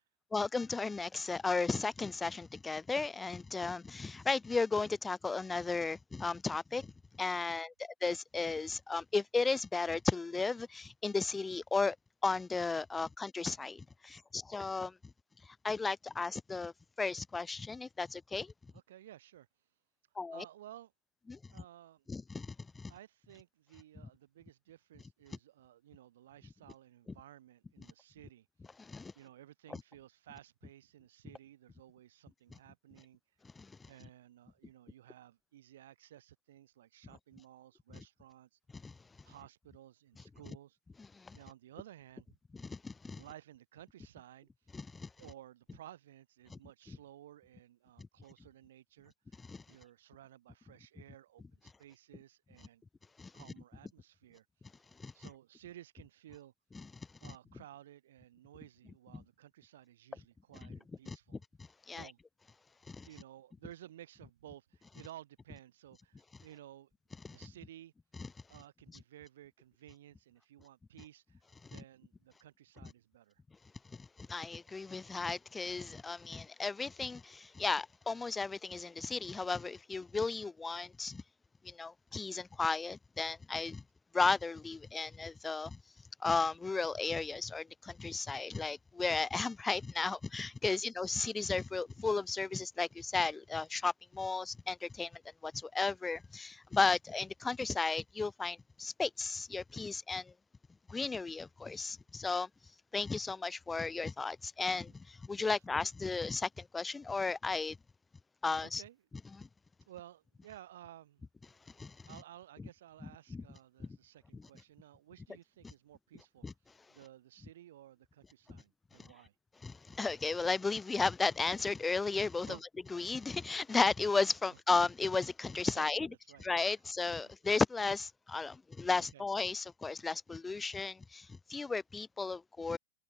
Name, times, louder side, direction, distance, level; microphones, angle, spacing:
voice 1, 0.3-6.9 7.2-12.0 12.2-15.0 15.4-18.5 20.2-20.4 21.3-21.4 22.1-22.9 28.8-29.1 33.4-33.9 37.9-38.0 38.7-38.9 41.1-41.4 42.5-43.2 44.7-45.1 46.5-46.6 49.5-49.6 53.2-53.4 55.0-55.1 56.7-57.3 59.1-59.2 60.7-60.8 61.1-61.2 61.9-62.1 62.9-63.1 67.2-67.4 71.6-71.8 72.8-72.9 73.9-81.2 81.6-83.8 84.1-85.8 86.2-100.3 100.9-102.5 102.9-107.8 108.4-108.8 109.4-109.5 111.8-112.0 113.0-113.4 113.8-113.9 114.3-114.4 116.4-116.5 118.5-118.6 119.0-119.1 119.6-122.6 122.9-126.1 126.4-132.8, left 4 dB, 10° left, 0.7 m, -35 dB
voice 2, 18.7-19.5 20.3-20.9 21.5-22.1 22.9-28.5 29.2-33.2 33.9-38.6 39.2-40.8 41.3-42.4 43.1-44.8 45.2-49.1 49.7-52.8 53.3-54.5 55.1-56.5 57.2-61.4 61.9-62.2 63.0-66.9 67.3-67.9 68.5-73.4 90.7-90.8 91.4-91.5 104.7-104.8 108.6-109.0 109.9-111.2 112.1-116.5 116.9-119.3 122.5-122.6 124.5-124.6 125.8-125.9 126.3-126.4 127.2-127.3 129.1-129.3, right 12 dB, 75° right, 5.5 m, -55 dB
supercardioid pair, 160°, 0 cm